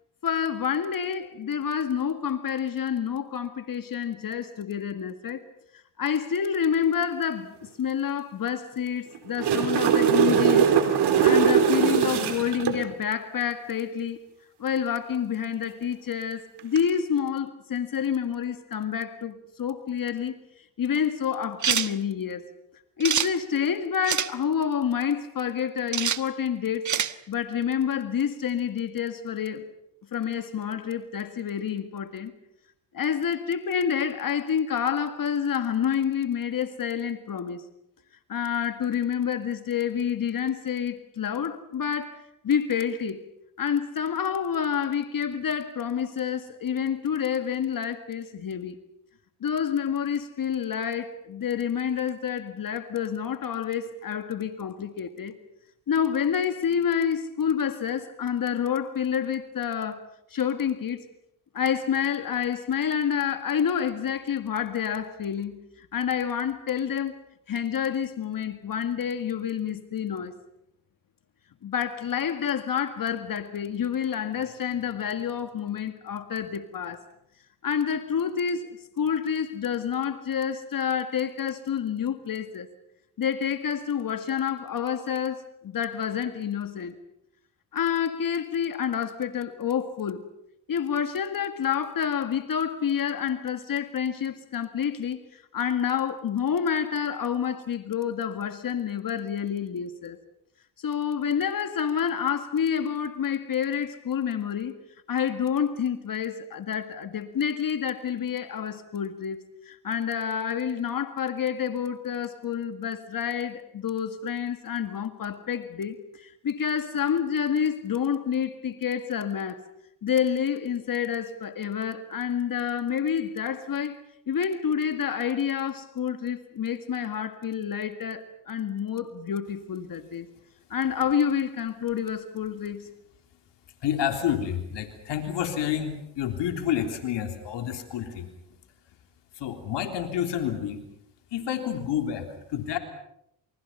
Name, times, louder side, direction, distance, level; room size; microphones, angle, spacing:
voice 1, 0.2-5.4 5.7-10.7 11.2-14.2 14.6-22.5 23.0-26.9 27.3-29.7 30.1-32.3 32.9-37.7 38.3-43.2 43.6-48.8 49.4-55.3 55.9-60.0 60.3-61.1 61.5-67.2 67.5-70.3 71.6-77.1 77.6-82.7 83.2-87.0 87.7-90.2 90.7-100.2 100.8-104.7 105.1-109.4 109.7-119.6 120.0-124.0 124.3-130.3 130.7-132.9, left 8 dB, 50° left, 1.9 m, -28 dB
sound 1, 9.1-12.8 16.6-16.8, right 7 dB, 70° right, 4.5 m, -21 dB
Expandable Baton Sounds, 21.6-21.9 23.0-23.3 24.0-24.3 25.9-26.2 26.8-27.1, right 8 dB, 45° right, 1.3 m, -25 dB
voice 2, 133.8-138.3 139.3-140.8 141.3-142.8, left 9 dB, 80° left, 3.5 m, -29 dB
28.5 x 28.0 x 5.7 m
cardioid pair, 85°, 42 cm